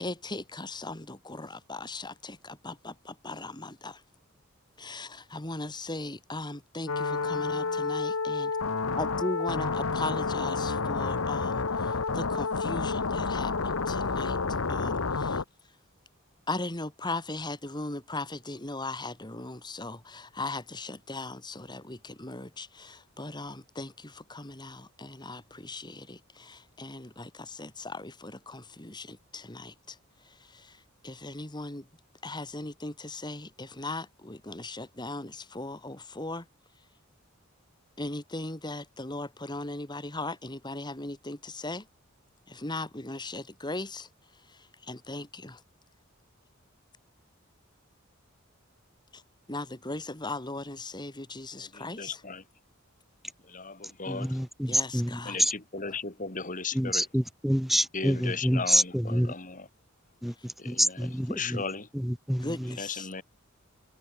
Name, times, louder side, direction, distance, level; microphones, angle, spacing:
voice 1, 0.0-4.0 4.8-8.5 9.0-14.4 14.7-15.4 16.5-30.0 31.0-31.8 32.2-36.4 38.0-41.8 42.5-44.1 44.9-45.6 49.5-52.1 54.7-55.4 62.4-63.1, left 2 dB, 20° left, 2.7 m, -38 dB
sound 1, 6.9-15.4, left 4 dB, 85° left, 1.2 m, -29 dB
voice 2, 51.5-52.4 53.4-54.4 55.2-57.1 57.9-59.7 60.6-61.9 62.6-63.2, left 4 dB, 40° left, 3.3 m, -37 dB
voice 3, 54.1-55.5 56.7-59.3 60.2-61.6 61.9-62.8, equal, ahead, 2.4 m, -27 dB
head